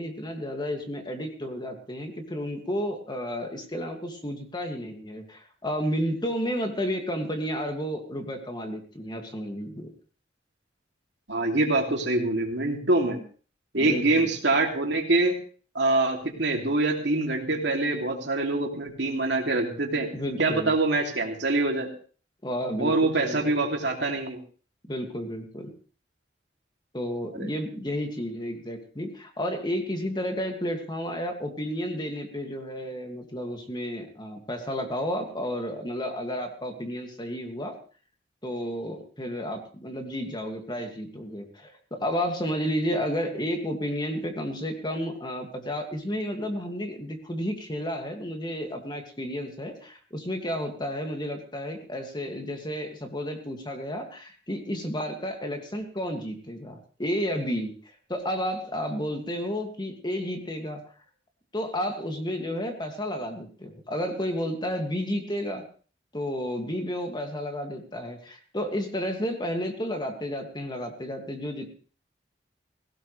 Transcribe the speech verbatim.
इतना ज्यादा इसमें एडिक्ट हो जाते हैं कि फिर उनको अ, इसके अलावा कुछ सूझता ही नहीं है। अ, मिनटों में मतलब ये कंपनियां अरबों रुपए कमा लेती हैं, आप समझ लीजिए। हाँ, ये बात तो सही बोले, मिनटों में। एक गेम बिल्कुल। स्टार्ट होने के आ, कितने दो या तीन घंटे पहले बहुत सारे लोग अपनी टीम बना के रख देते हैं, क्या बिल्कुल। पता वो मैच कैंसिल ही हो जाए वाह, और वो बिल्कुल सही पैसा भी बात। वापस आता नहीं है। बिल्कुल बिल्कुल। तो अरे ये यही चीज है एग्जैक्टली exactly। और एक इसी तरह का एक प्लेटफॉर्म आया ओपिनियन देने पे, जो है मतलब उसमें अ, पैसा लगाओ आप, और मतलब अगर आपका ओपिनियन सही हुआ तो फिर आप मतलब जीत जाओगे, प्राइज जीतोगे। तो अब आप समझ लीजिए, अगर एक ओपिनियन पे कम से कम पचास, इसमें मतलब हमने दे- खुद ही खेला है तो मुझे अपना एक्सपीरियंस है। उसमें क्या होता है, मुझे लगता है ऐसे जैसे सपोज पूछा गया कि इस बार का इलेक्शन कौन जीतेगा, ए या बी। तो अब आप आप बोलते हो कि ए जीतेगा, तो आप उसमें जो है पैसा लगा देते हो। अगर कोई बोलता है बी जीतेगा, तो बी पे वो पैसा लगा देता है। तो इस तरह से पहले तो लगाते जाते हैं, लगाते जाते, जो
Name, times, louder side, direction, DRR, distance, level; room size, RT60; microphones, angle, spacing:
voice 1, 0.0-9.9 13.8-14.3 20.1-20.7 22.4-23.5 24.8-25.7 26.9-37.8 38.4-57.7 58.1-60.8 61.5-65.7 66.1-71.7, equal, 25° left, 3 dB, 2.3 m, -32 dB
voice 2, 11.3-13.2 13.7-15.3 15.7-20.1 20.4-21.9 22.8-24.4 27.3-27.5, right 2 dB, 75° right, 1 dB, 2.9 m, -25 dB
17.5 x 17.0 x 3.3 m, 0.40 s
head